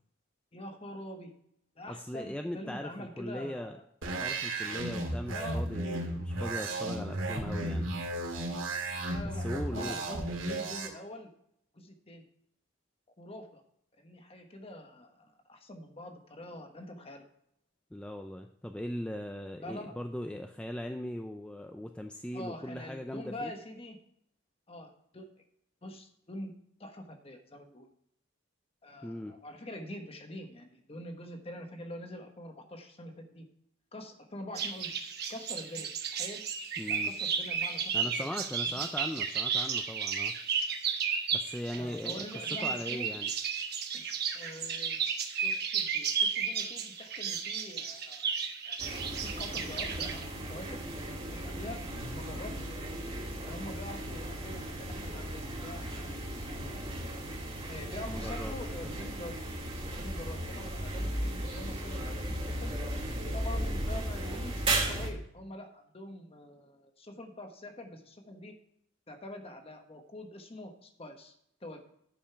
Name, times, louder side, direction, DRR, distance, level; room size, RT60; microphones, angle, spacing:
voice 1, 0.5-1.3 1.8-3.8 5.3-5.6 9.0-11.3 11.7-12.2 13.2-13.6 14.0-17.2 19.6-20.0 22.3-24.0 24.7-25.3 25.8-26.5 26.8-27.9 28.8-33.5 33.9-34.9 35.3-36.4 36.9-38.3 38.6-38.8 41.7-43.1 43.9-44.0 44.3-45.0 45.4-48.2 48.6-50.8 51.3-51.8 52.1-52.6 53.4-56.2 56.6-56.8 57.6-59.4 60.0-62.7 63.3-68.5 69.1-71.3 71.6-71.8, left 1 dB, 30° left, 4 dB, 1.2 m, -45 dB
voice 2, 1.9-3.8 4.2-7.9 9.2-10.0 17.9-23.5 29.0-29.3 36.8-37.1 37.9-40.3 41.3-43.3 58.0-58.5 58.8-59.0, left 1 dB, 5° left, 5 dB, 0.4 m, -39 dB
sound 1, 4.0-10.9, right 2 dB, 80° right, 2.1 m, -34 dB
sound 2, 34.5-50.2, right 6 dB, 55° right, 1.1 m, -33 dB
sound 3, 48.8-65.1, right 1 dB, 30° right, 1.9 m, -36 dB
10.0 x 5.4 x 5.8 m, 0.71 s
head